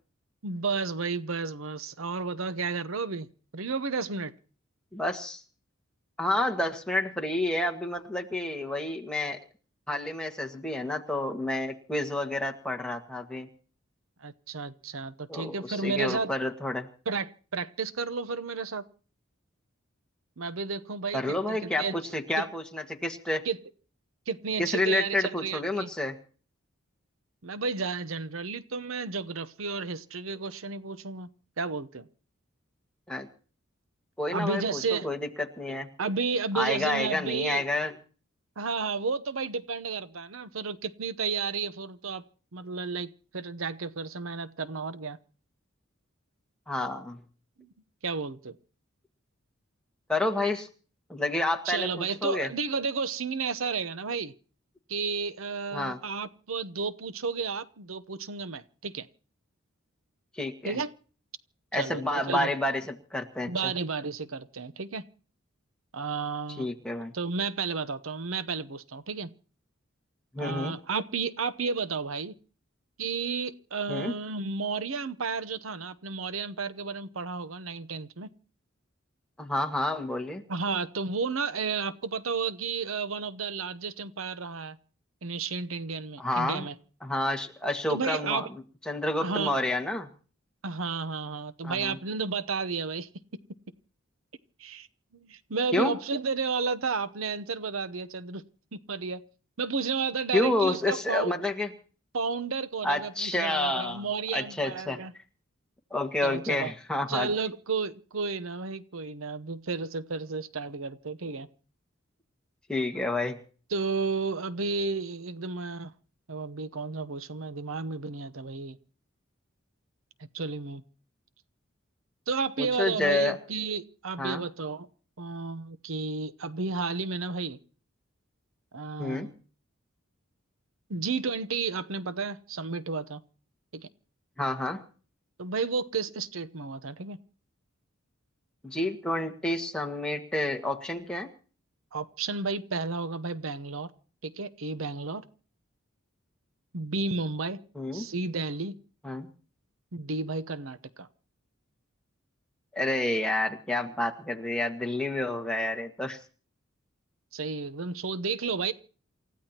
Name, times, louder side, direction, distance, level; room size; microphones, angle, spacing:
voice 1, 0.4-3.3 3.5-4.3 14.2-16.3 17.1-18.8 20.4-22.0 22.4-22.5 23.4-23.6 24.3-25.9 27.4-31.3 31.6-32.1 34.3-35.1 36.0-37.6 38.6-42.2 42.5-45.2 47.6-47.7 48.0-48.6 51.6-54.3 54.9-59.1 60.6-60.9 61.7-62.5 63.5-65.0 65.9-66.7 67.1-69.3 70.4-72.3 73.0-78.3 80.5-84.8 85.2-86.7 87.9-88.5 89.2-89.5 90.6-93.1 94.6-94.9 95.1-98.4 98.7-99.2 99.6-101.4 102.1-105.1 106.2-106.7 107.1-111.5 113.7-115.9 116.3-118.8 120.3-120.8 122.3-124.9 125.2-127.6 128.7-129.3 130.9-133.2 133.7-133.9 135.4-137.2 141.9-143.9 144.2-145.2 146.7-147.6 147.9-148.7 149.9-151.1 157.3-158.7, right 4 dB, 85° right, 0.9 m, -32 dB
voice 2, 4.9-5.4 6.2-9.4 9.9-13.5 15.3-16.9 21.1-23.4 24.6-26.2 33.1-33.3 34.2-35.9 36.5-37.9 46.7-47.2 50.1-50.7 51.1-52.5 55.7-56.0 60.4-60.8 61.7-63.5 66.6-67.1 70.3-70.7 73.9-74.1 79.4-80.4 86.2-86.7 87.0-88.5 88.8-90.1 91.6-92.0 95.7-95.9 100.3-101.7 102.8-104.0 104.3-105.0 105.9-107.3 112.7-113.4 122.6-123.4 124.2-124.4 129.0-129.3 134.4-134.8 138.6-141.3 147.7-148.0 149.0-149.3 152.7-156.2, left 2 dB, 5° left, 1.7 m, -29 dB
28.5 x 15.0 x 2.9 m
head